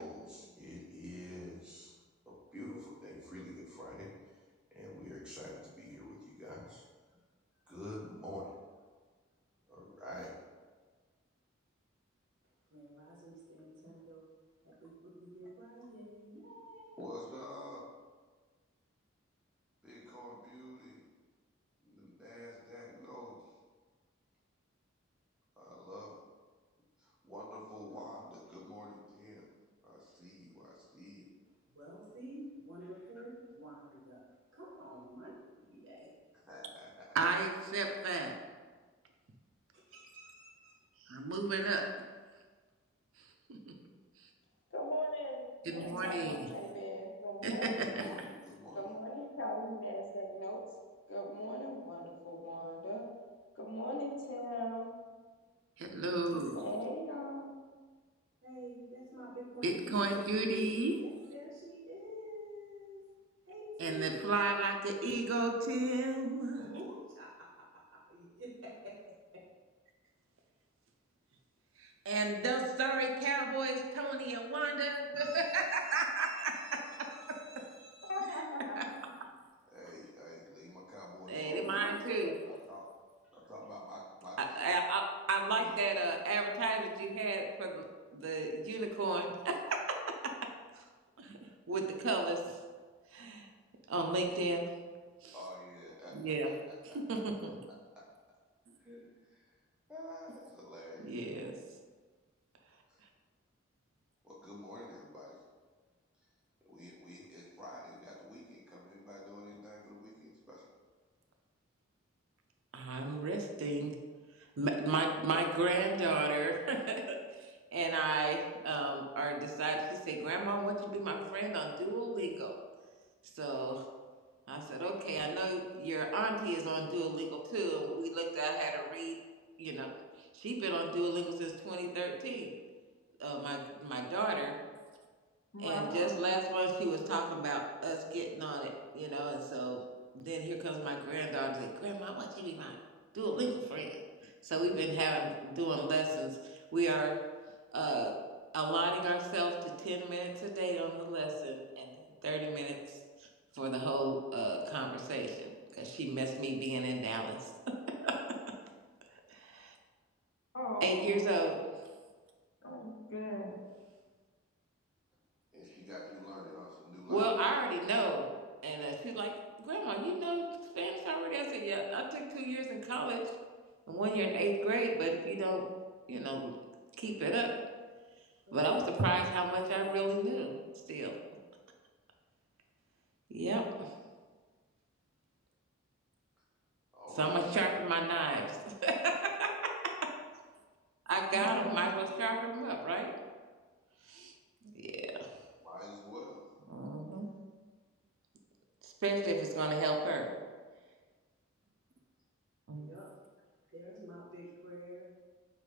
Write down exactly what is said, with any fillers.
It is a beautiful day, Freely Good Friday, and we are excited to be here with you guys. Good morning. All right. What's up? Bitcoin Beauty, the NASDAQ notes. I love it. Wonderful Wanda, good morning, Tim. I see you, I see you. Well, see, one of your Wanda's up. Come on, man. Yeah. I accept that. I'm moving up. Good morning. Good morning. Good morning, Calvin NASDAQ Notes. Good morning, wonderful Wanda. Good morning, Tim. Hello. Hey, y'all. Hey, that's my Bitcoin, Bitcoin Beauty. Yes, there she is. Hey, and the fly like the eagle, Tim. Yeah. And those sorry cowboys, Tony and Wanda. Hey, hey, leave my cowboys. Hey, they mine too. I talk, I talk about my. my I, I, I like that uh, advertisement you had for the, the unicorn with the colors on LinkedIn. Oh yeah. Yeah. That's hilarious. Yes. Well, good morning, everybody. We we it's Friday. We got the weekend coming. Anybody doing anything for the weekend special? I'm resting. My my granddaughter and I um, are decided. She said, "Grandma, I want you to be my friend on Duolingo." So I said, "Okay, I know your auntie is on Duolingo too." We looked at how to read. You know, she's been on Duolingo since twenty thirteen. Uh, my my daughter. Wow. And just last month she was talking about us getting on it, you know, and so then here comes my granddaughter and said, "Grandma, I want you to be my Duolingo friend." So we've been having doing lessons. We are uh, allotting ourselves to ten minutes a day on the lesson and thirty minutes for the whole uh, conversation because she missed me being in Dallas. Oh. Eight years old. Oh, good. And she got you learning on some new language. Well, I already know. And uh, she's like, "Grandma, you know Spanish already?" I said, "Yeah, I took two years in college and one year in eighth grade, but if you don't, you know, keep it up." But I was surprised how much I really knew still. Yep. Oh, so I'm going to sharpen my knives. I got them. Might as well sharpen them up, right? Yeah. Might as well. Mm-hmm. Especially if it's going to help her. Yep. There's my big prayer.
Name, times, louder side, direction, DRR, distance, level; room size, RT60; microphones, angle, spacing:
voice 1, 0.0-4.4 4.7-6.9 7.7-8.5 9.7-10.3 13.8-14.0 17.0-17.9 19.8-21.1 21.8-23.6 25.6-26.2 27.0-29.5 29.8-31.3 36.4-37.1 47.8-48.9 79.7-81.8 82.5-82.8 83.3-84.7 85.5-85.8 95.3-97.0 98.0-98.1 98.8-99.6 99.9-101.2 102.9-103.0 104.2-105.4 106.6-110.7 165.5-167.3 186.9-187.6 188.4-188.5 195.6-196.5, left 1 dB, 5° right, -6 dB, 0.5 m, -49 dB
voice 2, 12.7-14.2 14.6-17.2 31.7-34.2 34.5-35.4 35.7-36.1 39.7-40.7 58.4-63.0 63.5-64.2 66.6-68.7 75.1-78.4 81.4-82.5 166.0-166.5 166.9-167.1 178.5-178.9 179.7-180.2 202.7-203.1 203.7-205.1, equal, 70° right, -5 dB, 0.8 m, -49 dB
voice 3, 37.1-38.3 41.1-41.8 43.5-43.7 45.6-46.5 47.4-48.1 55.8-56.6 59.6-60.9 63.8-66.6 71.8-76.5 78.8-78.9 81.3-82.3 84.4-87.8 88.1-90.0 90.2-90.3 90.8-90.9 91.2-92.4 93.1-93.5 93.9-94.7 95.2-95.3 96.1-96.5 97.1-97.6 101.0-101.5 112.7-113.9 114.6-122.5 123.4-123.8 124.5-129.2 129.6-129.9 130.3-132.5 133.2-134.6 135.6-139.8 140.1-142.8 143.1-144.0 144.4-147.2 147.7-148.1 148.5-153.0 153.5-157.4 157.7-158.2 159.3-159.7 160.8-161.6 167.1-168.3 168.6-169.3 169.6-170.5 170.7-173.2 173.9-175.7 176.1-176.6 177.0-177.5 178.5-180.6 180.9-181.2 183.3-183.9 187.2-190.1 191.1-193.1 194.1-194.3 194.6-195.3 196.7-197.3 198.8-200.3 202.7-202.9, right 2 dB, 85° right, 4 dB, 0.5 m, -34 dB
voice 4, 44.7-47.8 48.7-50.6 51.1-53.1 53.6-54.9 56.5-57.5 78.0-79.0 135.5-136.3 160.5-161.3 162.6-163.6 191.3-191.9, equal, 65° left, 0 dB, 0.7 m, -39 dB
4.8 x 2.5 x 3.3 m, 1.4 s
head